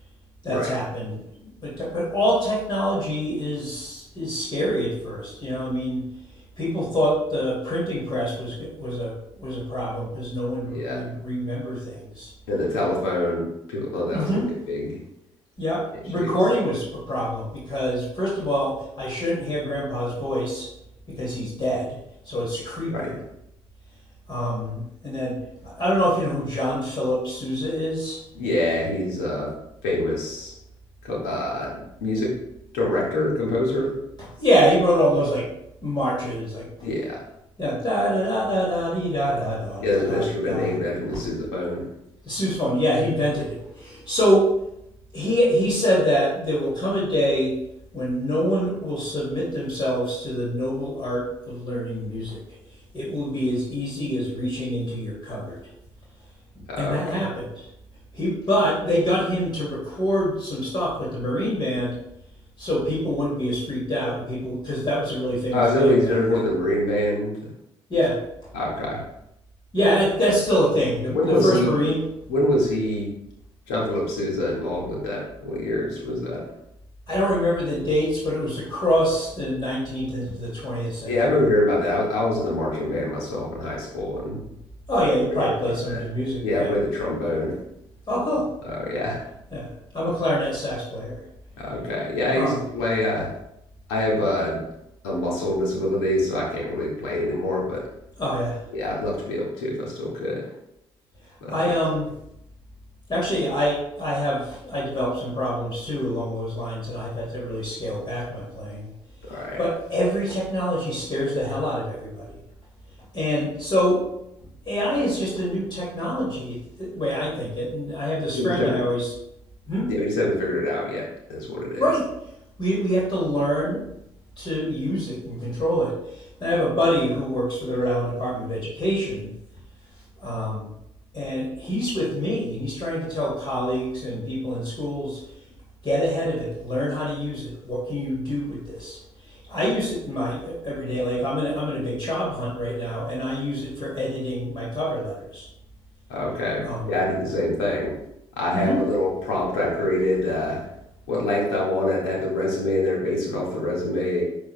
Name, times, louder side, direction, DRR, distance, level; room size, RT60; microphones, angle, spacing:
voice 1, 0.4-6.1 6.6-12.3 14.1-14.5 15.6-20.7 21.1-22.0 22.2-23.1 24.3-25.4 25.6-28.2 34.4-35.5 35.8-36.7 37.6-40.7 41.1-41.2 42.3-44.5 45.1-47.5 47.9-52.4 52.9-55.6 56.6-57.7 58.1-62.0 62.6-66.0 67.9-68.2 69.7-72.0 77.1-81.4 84.9-86.7 88.1-88.5 89.5-89.7 89.9-91.2 92.4-92.6 98.2-98.6 101.5-102.1 103.1-108.9 109.6-112.4 113.1-114.0 114.7-119.1 119.7-119.9 121.8-122.0 122.6-123.8 124.4-129.3 130.2-130.7 131.1-135.2 135.8-139.0 139.3-145.5 146.6-146.8 148.5-148.8, equal, 35° left, -5 dB, 2.3 m, -25 dB
voice 2, 10.7-11.0 12.5-15.0 15.9-16.4 22.9-23.1 28.3-29.5 29.8-30.5 31.0-32.3 32.7-33.9 36.8-37.2 39.8-41.9 56.7-57.0 65.5-67.3 68.5-69.0 71.1-71.8 72.3-73.1 73.7-76.4 81.1-84.4 85.4-86.0 86.4-87.6 88.6-89.2 91.6-93.3 93.9-94.6 95.0-97.8 98.7-100.5 101.4-101.7 109.2-109.6 118.3-118.8 119.9-121.8 146.1-147.9 148.3-150.6 151.1-154.2, left 1 dB, 70° left, -3 dB, 1.8 m, -25 dB
10.5 x 4.9 x 2.2 m, 0.80 s
figure-of-eight pair, 45°, 13 cm